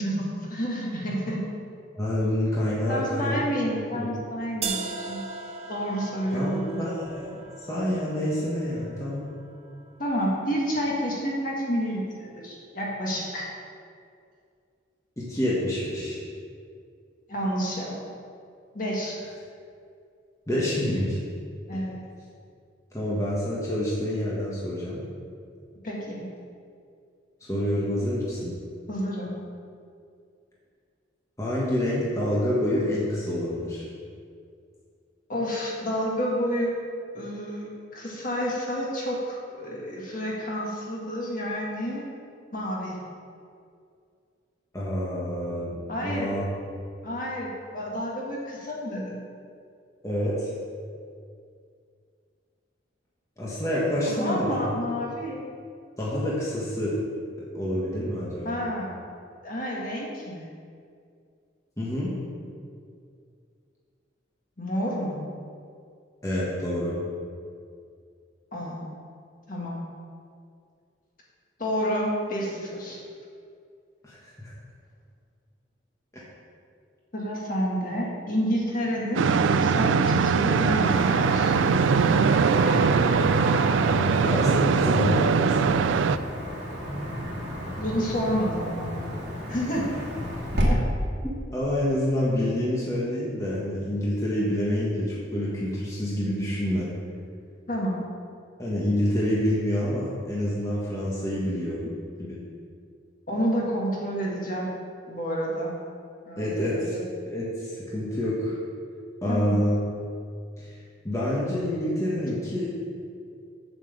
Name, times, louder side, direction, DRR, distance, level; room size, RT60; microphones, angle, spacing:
voice 1, 0.0-1.4 2.9-5.2 5.7-6.8 10.0-13.5 17.3-18.0 18.7-19.2 21.7-21.9 25.8-26.3 28.9-29.3 35.3-36.7 37.1-42.0 42.5-43.0 45.9-46.3 47.0-49.2 54.0-55.4 58.5-58.9 59.4-60.5 64.6-65.2 68.5-68.9 69.5-69.8 71.6-73.0 77.1-81.5 87.8-89.1 89.5-89.9 90.7-90.8 97.7-98.0 103.3-104.8 105.1-105.7 106.3-106.4 106.9-107.0 109.3-109.6, equal, 45° left, -4 dB, 1.9 m, -29 dB
voice 2, 1.9-3.4 3.9-4.1 6.3-9.3 15.2-16.2 20.5-21.2 21.7-21.8 22.9-25.0 27.5-28.6 31.4-33.9 44.7-45.7 46.0-46.4 46.7-46.8 50.0-50.5 53.4-54.7 56.0-57.0 57.5-58.5 61.8-62.1 66.2-67.0 74.0-74.5 83.7-85.9 91.5-96.9 98.6-101.8 102.2-102.3 106.4-107.0 107.3-108.6 109.2-109.8 110.6-110.8 111.0-112.7, left 1 dB, 15° left, -7 dB, 1.5 m, -27 dB
sound 1, 4.6-10.6, right 4 dB, 35° right, 0.7 m, -39 dB
sound 2, 79.2-86.2, right 5 dB, 85° right, 0.4 m, -21 dB
Car passing by / Traffic noise roadway noise, 80.8-90.7, equal, 65° right, 2.1 m, -32 dB
7.7 x 6.0 x 7.2 m, 2.3 s
head